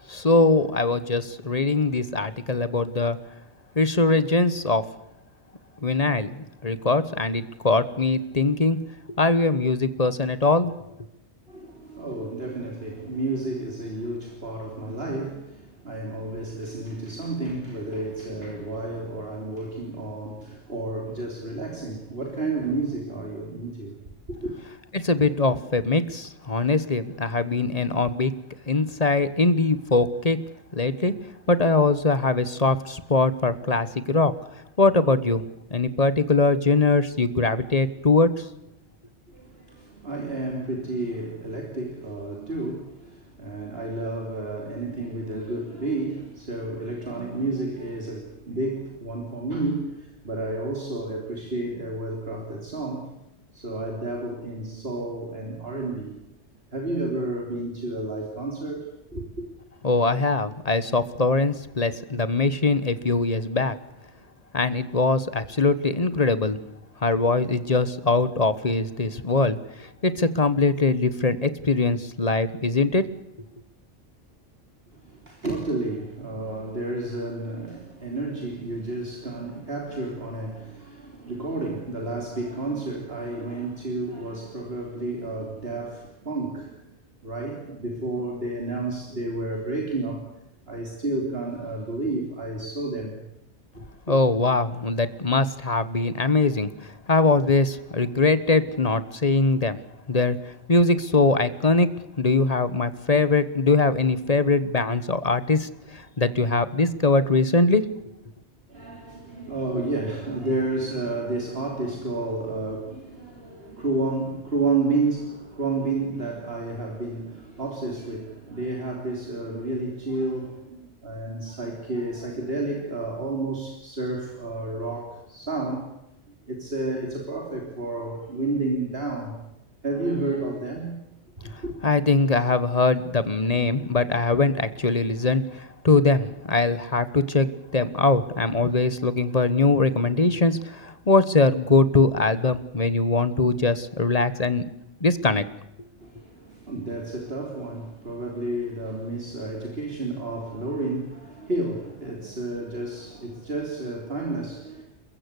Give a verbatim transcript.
So I was just reading this article about the resurgence of vinyl records and it got me thinking, are you a music person at all? Oh, definitely. Music is a huge part of my life. I am always listening to something, whether it's a while or I'm working on or just relaxing. What kind of music are you into? It's a bit of a mix. Honestly, I have been in a big inside indie folk kick lately, but I also have a soft spot for classic rock. What about you? Any particular genres you gravitate towards? I am pretty eclectic uh, too, and I love uh, anything with a good beat. So electronic music is a big one for me, but I also appreciate a well-crafted song. So I dabble in soul and R and B. Have you ever been to a live concert? Oh, I have. I saw Florence plus the Machine a few years back, and it was absolutely incredible. Her voice is just out of his, this world. It's a completely different experience live, isn't it? Totally. Uh, there's an energy you just can't capture on a recording. The last big concert I went to was probably uh, Daft Punk. Right before they announced they were breaking up, I still can't uh, believe I saw them. Oh wow, that must have been amazing. I've always regretted not seeing them. Their music so iconic. Do you have my favorite do you have any favorite bands or artists that you have discovered recently? Oh yeah, there's uh, this artist called uh, Kruang Kruang Bin Kruang Bin that I have been obsessed with. They have this uh, really chill and psyche, psychedelic, uh, almost surf uh, rock sound. It's a it's a perfect for winding down. Have you heard of them? I think I have heard the name, but I haven't actually listened to them. I'll have to check them out. I'm always looking for new recommendations. What's your go to album when you want to just relax and disconnect? That's a tough one. Probably the miseducation of Lauryn Hill. It's uh, just it's just uh, timeless.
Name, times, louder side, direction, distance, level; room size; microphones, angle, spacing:
voice 1, 0.1-3.2 3.7-4.8 5.8-8.8 9.2-10.7 24.9-28.3 28.7-30.4 30.7-31.1 31.5-34.3 34.8-35.4 35.7-38.4 59.8-63.7 64.5-66.6 67.0-73.1 94.1-99.8 100.1-100.4 100.7-101.9 102.2-107.8 131.8-144.6 145.0-145.4, left 3 dB, 35° left, 1.2 m, -22 dB
voice 2, 11.5-23.9 24.3-24.5 39.3-53.1 53.5-56.2 56.7-59.4 74.9-86.8 87.2-90.3 90.7-93.2 108.7-125.9 126.5-129.4 129.8-131.0 131.6-131.7 146.0-154.8, right 2 dB, 55° right, 3.6 m, -31 dB
29.0 x 15.0 x 8.3 m
omnidirectional pair, 1.2 m